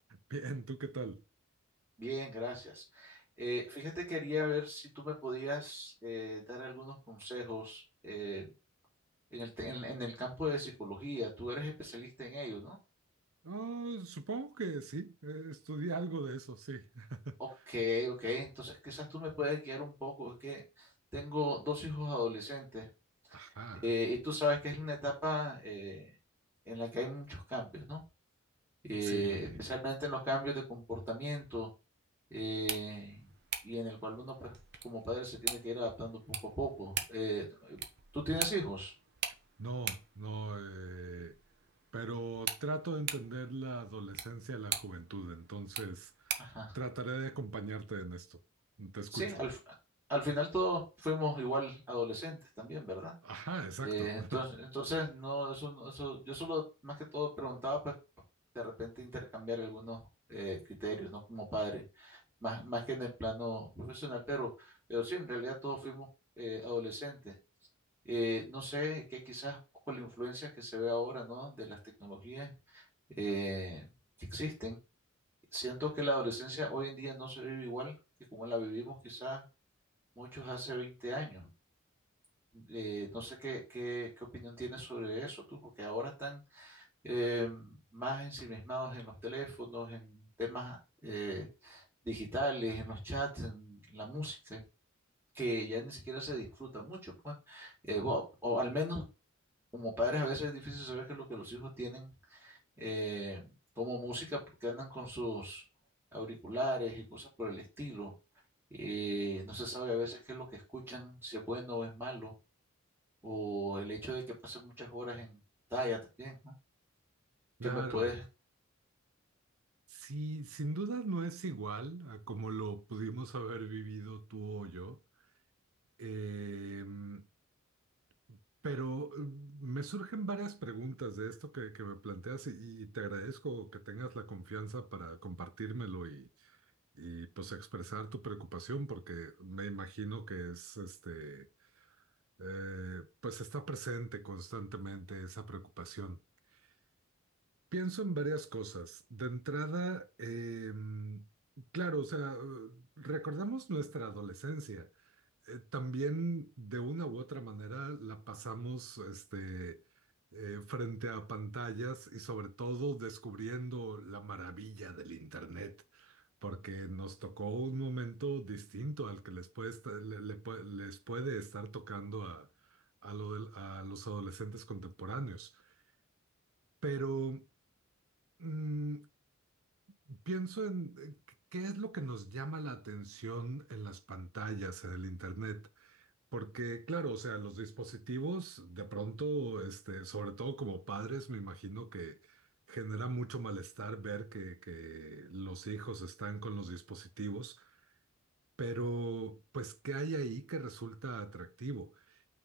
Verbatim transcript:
Bien, ¿tú qué tal? Bien, gracias. Eh, fíjate, quería ver si tú me podías eh, dar algunos consejos eh, en el, te- en, en el campo de psicología. Tú eres especialista en ello, ¿no? Oh, supongo que sí, eh, estudié algo de eso, sí. Ok, ok. Entonces quizás tú me puedes guiar un poco. Es que tengo dos hijos adolescentes Ajá, eh, y tú sabes que es una etapa eh, en la que hay muchos cambios, ¿no? Eh, sí, especialmente en los cambios de comportamiento eh, y en el cual uno, pues, como padre se tiene que ir adaptando poco a poco. Eh, ¿tú tienes hijos? no, no, eh, pero trato de entender la adolescencia y la juventud, entonces Ajá. trataré de acompañarte en esto. Te Sí, escucho. al, al final todos fuimos igual adolescentes también, ¿verdad? Ajá, exacto. Eh, entonces, entonces no, eso, no- eso, yo solo más que todo preguntaba, pues, de repente intercambiar algunos eh, criterios, ¿no? Como padre, más, más que en el plano profesional, pero, pero sí, en realidad todos fuimos eh, adolescentes. Eh, no sé, que quizás con la influencia que se ve ahora, ¿no? De las tecnologías eh, que existen, siento que la adolescencia hoy en día no se vive igual que como la vivimos quizás muchos hace veinte años. Eh, no sé qué, qué, qué opinión tienes sobre eso tú, porque ahora están eh, más ensimismados en los teléfonos, en temas eh, digitales, en los chats, en la música, que ya ni siquiera se disfruta mucho, pues. Eh, o, o al menos como padres a veces es difícil saber qué es lo que los hijos tienen eh, como música porque andan con sus auriculares y cosas por el estilo. Eh, no se sabe a veces qué es lo que escuchan, si es bueno o es malo, o el hecho de que pasen muchas horas en talla también, ¿no? Que me Claro, puedes... sí, sin duda no es igual a como lo pudimos haber vivido tú o yo. Em, Pero eh, me surgen varias preguntas de esto que, que me planteas y, y te agradezco que tengas la confianza para compartírmelo y, y, pues expresar tu preocupación porque me imagino que es este eh, pues está presente constantemente esa preocupación. Pienso en varias cosas. De entrada, em, claro, o sea, recordamos nuestra adolescencia. Eh, también de una u otra manera la pasamos este, eh, frente a pantallas y sobre todo descubriendo la maravilla del Internet, porque nos tocó un momento distinto al que les puede estar- le- le puede- les puede estar tocando a, a lo del- a los adolescentes contemporáneos. Pero mm, pienso en eh, qué es lo que nos llama la atención en las pantallas, en el Internet. Porque, claro, o sea, los dispositivos, de pronto, este, sobre todo como padres, me imagino que genera mucho malestar ver que, que los hijos están con los dispositivos, pero pues, ¿qué hay ahí que resulta atractivo?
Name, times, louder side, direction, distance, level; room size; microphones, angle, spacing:
voice 1, 0.3-1.2 13.4-17.4 23.3-23.9 29.0-29.6 39.6-41.4 41.9-46.5 46.7-48.4 48.8-49.3 53.2-54.4 117.6-118.1 119.9-125.0 126.0-127.3 128.3-128.4 128.6-136.5 137.0-141.5 142.4-146.2 147.7-151.2 151.7-154.9 155.4-159.8 160.3-172.5 173.0-175.5 176.8-177.5 178.4-179.1 179.9-181.2 181.5-186.0 186.3-192.4 192.7-197.7 198.6-201.9, right 3 dB, 85° right, 0.8 m, -40 dB
voice 2, 2.0-8.5 9.3-12.8 17.4-22.9 23.3-23.5 23.8-26.1 26.7-28.0 28.8-31.7 32.3-33.3 33.6-34.5 34.8-37.8 38.1-38.9 46.4-46.7 49.1-49.6 50.1-53.4 53.8-57.9 58.5-60.0 60.3-66.1 66.4-67.4 68.0-69.6 69.9-72.8 73.2-73.9 74.3-74.8 75.5-77.9 78.3-79.4 80.2-81.5 82.5-90.8 91.0-94.6 95.3-99.1 99.7-105.6 106.1-108.1 108.7-112.3 113.2-115.4 115.7-116.5 117.6-118.2, equal, 10° right, 3.1 m, -38 dB
sound 1, 32.5-46.6, right 8 dB, 50° right, 0.9 m, -43 dB
6.0 x 3.3 x 5.6 m
head